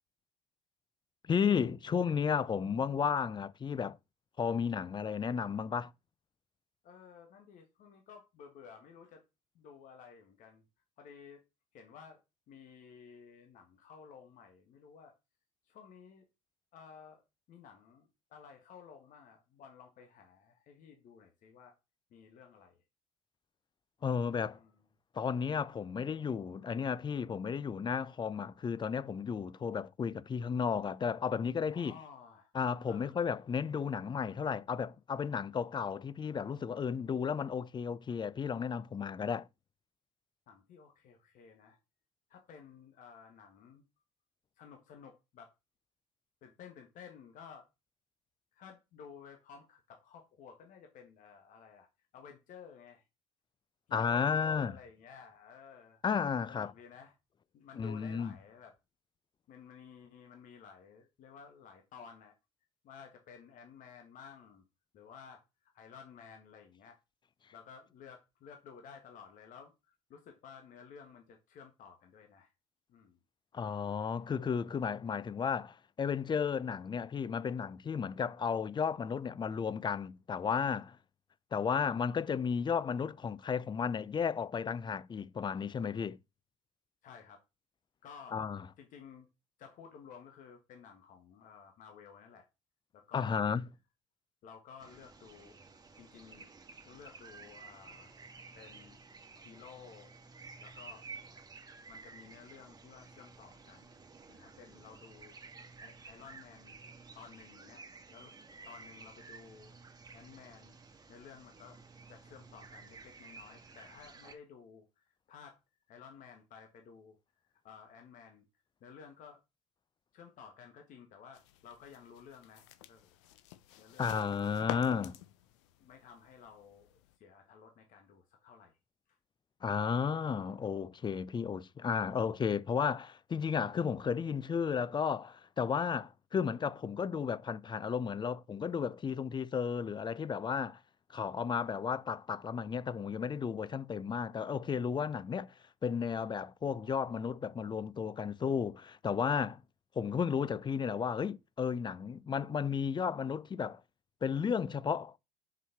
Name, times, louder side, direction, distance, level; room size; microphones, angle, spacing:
voice 1, 1.2-4.0 4.4-5.9 24.0-24.6 25.1-31.9 32.5-39.5 53.9-54.7 56.0-56.7 57.8-58.3 73.5-81.0 81.5-86.2 88.3-88.6 93.1-93.6 124.0-125.1 129.6-140.8 141.1-145.5 145.8-149.6 150.0-153.8 154.2-155.2, left 6 dB, 30° left, 0.6 m, -33 dB
voice 2, 6.8-9.2 9.5-10.7 11.0-11.4 11.7-12.2 12.5-15.1 15.6-16.3 16.7-17.2 17.5-21.7 22.1-22.8 24.3-24.8 31.7-32.5 32.9-33.2 40.5-41.8 42.3-43.8 44.6-45.5 46.4-47.7 48.5-51.9 52.1-53.1 53.9-56.0 56.5-57.2 57.5-58.7 59.5-62.3 62.8-64.6 64.9-67.0 67.5-72.5 72.9-73.2 87.0-87.4 88.0-88.4 88.8-89.3 89.6-92.5 92.9-93.5 94.4-95.6 96.0-96.5 96.8-98.1 98.5-99.0 99.4-100.1 100.6-101.0 101.9-103.9 104.3-105.4 105.8-106.8 107.1-107.8 108.1-108.3 108.6-109.8 110.1-110.8 111.1-111.8 112.1-115.6 115.9-117.2 117.4-118.4 118.8-119.4 120.1-123.2 123.8-124.5 125.8-128.8, left 7 dB, 60° left, 1.6 m, -54 dB
sound 1, 94.8-114.4, right 4 dB, 25° right, 1.7 m, -53 dB
sound 2, 121.3-127.2, left 13 dB, 80° left, 0.7 m, -48 dB
6.0 x 5.5 x 5.8 m
hypercardioid pair, 65°, 15 cm